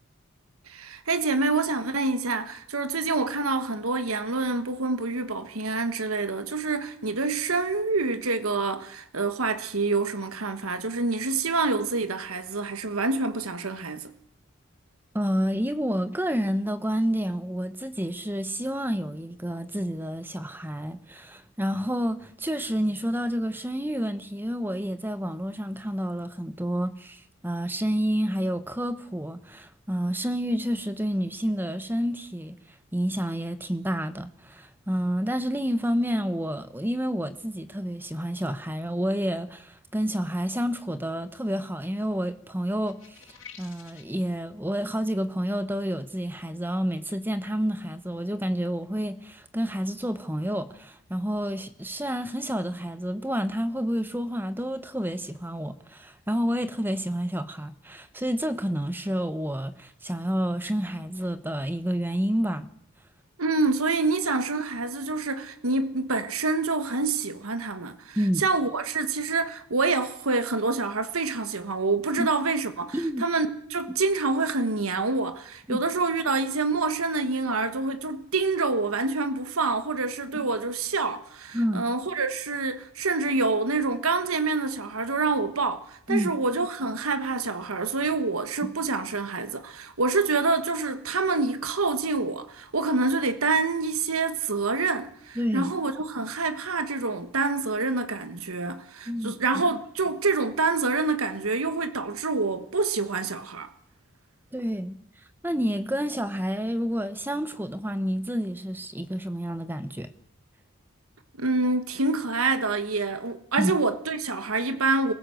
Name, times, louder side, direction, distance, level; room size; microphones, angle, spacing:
voice 1, 0.7-14.1 63.4-72.9 73.2-103.7 111.4-115.1, right 3 dB, 90° right, 1.4 m, -27 dB
voice 2, 15.1-62.7 68.2-68.4 72.2-72.3 72.9-73.2 75.7-75.8 81.5-81.9 86.1-86.3 88.6-88.8 95.4-95.7 99.1-99.4 104.5-104.9 105.4-110.1 113.6-113.7, equal, 10° right, 1.0 m, -29 dB
sound 1, 42.8-44.2, left 7 dB, 70° left, 4.4 m, -48 dB
23.0 x 15.5 x 7.8 m
head